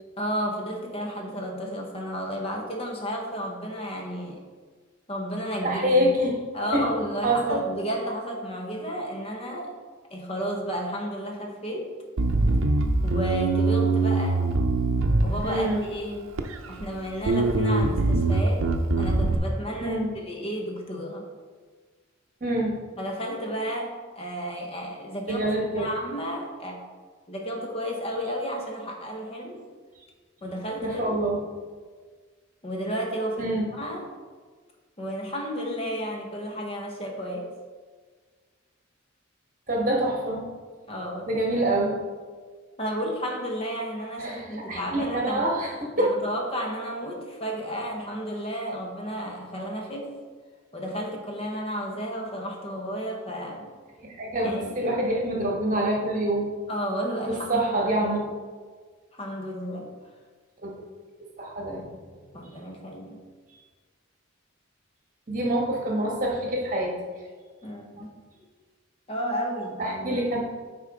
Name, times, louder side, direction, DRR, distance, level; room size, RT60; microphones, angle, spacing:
voice 1, 0.2-4.4 5.1-6.1 6.5-9.7 10.1-11.9 13.0-14.4 15.2-16.3 16.7-18.7 19.0-21.3 23.0-25.4 25.7-26.8 27.3-29.6 30.4-31.2 32.6-34.1 35.0-37.5 40.9-41.4 42.8-45.5 46.0-50.1 50.7-53.7 54.4-54.8 56.7-57.9 59.1-59.9 62.3-63.2 67.6-68.1 69.1-70.2, equal, 30° left, 0 dB, 1.0 m, -32 dB
voice 2, 5.6-6.4 6.7-6.9 7.2-7.6 15.4-15.8 19.8-20.1 22.4-22.7 25.3-25.9 30.8-31.4 33.4-33.7 39.7-40.4 41.3-42.0 44.2-46.2 54.0-56.5 57.3-58.2 60.6-60.7 61.4-61.9 65.3-66.9 69.8-70.4, right 1 dB, 40° right, -1 dB, 1.4 m, -26 dB
Bass guitar, 12.2-15.8 16.4-16.9 17.2-19.4, right 2 dB, 80° right, 0.6 m, -23 dB
9.3 x 4.4 x 3.7 m, 1.5 s
head